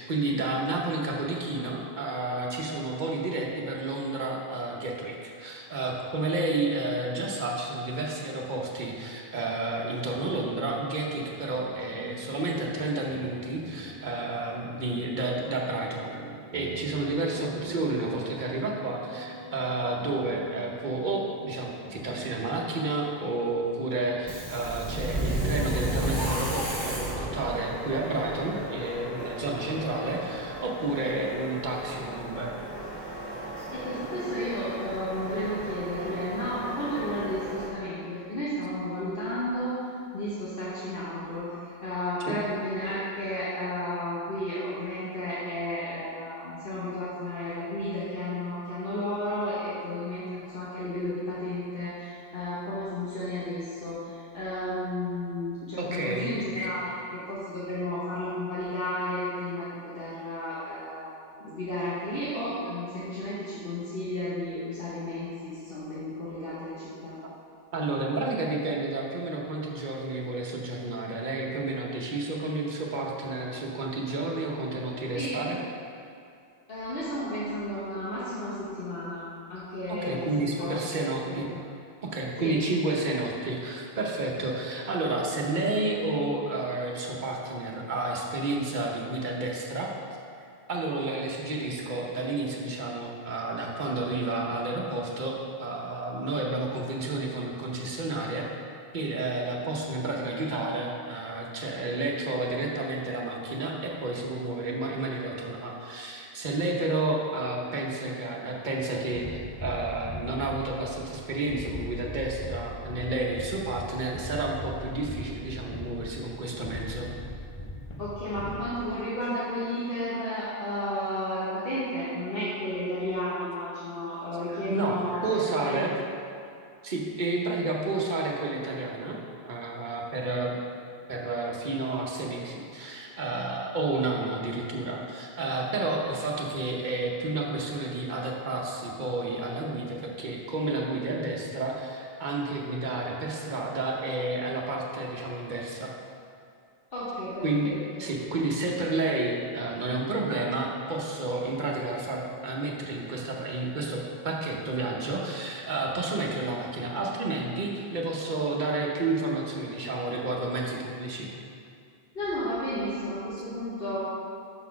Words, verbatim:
Quindi da Napoli Capodichino eh, ci sono voli diretti per Londra eh, Gatwick. Eh, come lei eh, già sa, ci sono diversi aeroporti eh, intorno a Londra. Gatwick però è solamente a trenta minuti eh, di- da, da Brighton e ci sono diverse opzioni una volta che arriva qua eh, dove eh, può o diciamo, fittarsi la macchina oppure eh, c'è il treno direttamente dall'aeroporto che può portare qui a Brighton, eh, nella zona centrale, oppure un taxi o un Uber. E questo io eh, volevo chiederle, ma oltre a degli spostamenti, perché noi stavamo valutando di spostarci in auto, eh, però Sì. considerare che eh, qui ovviamente è, eh, siamo abituati ad avere la guida che hanno, che hanno loro e probabilmente non so anche a livello di patente eh, come funzioni adesso. Ehm, cioè Ok, come funziona in generale, che forse dovremmo farla convalidare prima di poter eh, guidare anche lì o mm, semplicemente ci consiglia di usare i mezzi se sono ben collegati alle città. allora, in pratica dipende da più o meno quanti giorni vuole soggiornare. Lei più o meno ha deciso con il suo partner su quanti giorni o quante notti restare? Sì, eh, noi stiamo pensando a una massima una settimana, Ok, anche quindi se per sei notti. possibile. Ok, quindi Sì, cinque sei notti. Perfetto. Allora, se lei o eh, il suo partner ha esperienza di guida a destra, allora le, le suggerisco dall'inizio, diciamo, eh, da quando arriva all'aeroporto, eh, noi abbiamo convenzioni con concessionarie e eh, la possono in pratica aiutare. Eh, cioè, lei trova direttamente la macchina e poi si può muovere in ma- in maniera autonoma. Se lei però eh, pensa che, eh, pensa che eh, non ha avuto abbastanza esperienza con guida a destra né lei né il suo partner, sarà un po' più difficile, diciamo, muoversi con questo mezzo. ok, ma per quanto riguarda quell'iter, eh, la patente non è quella italiana, immagino, eh, No, richiedono può usare, sempre... sì, e in pratica può usare quella italiana eh, per, per fino a sei mesi eh, o un anno addirittura. Eh, però il fatto che è più una questione di adattarsi poi alla guida, perché come la guida è a destra, anche guidare per strada è alla parte, diciamo, inversa. Ok, Quindi, perfetto. sì, quindi se per lei eh, non è un problema, posso in pratica far, eh, mettere in, questa- in questo pacchetto viaggio, eh, posso mettere la macchina, altrimenti le posso dare più informazioni, diciamo, riguardo a mezzi pubblici. No, no, va benissimo, a questo punto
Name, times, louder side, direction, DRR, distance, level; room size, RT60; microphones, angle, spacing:
voice 1, 0.0-16.2 16.5-32.6 42.3-42.4 55.8-56.4 67.7-75.6 79.9-81.5 82.0-89.9 90.7-98.5 98.9-117.1 124.5-126.0 126.8-130.6 131.1-145.9 147.4-161.3, right 2 dB, 50° right, -1 dB, 0.9 m, -31 dB
sound 1, 11.5-22.4, right 2 dB, 85° right, 1.0 m, -44 dB
Subway metro underground, 24.2-37.7, right 1 dB, 5° left, 1.3 m, -34 dB
voice 2, 33.7-39.8 40.1-59.7 59.9-67.2 75.1-75.4 76.7-80.8 81.2-81.4 82.4-82.6 118.0-125.2 125.6-125.8 146.9-147.7 162.1-164.0, left 1 dB, 65° left, -9 dB, 1.3 m, -33 dB
sound 2, 109.2-119.1, left 1 dB, 40° left, 0.6 m, -40 dB
5.8 x 4.1 x 5.7 m, 2.4 s
omnidirectional pair, 1.0 m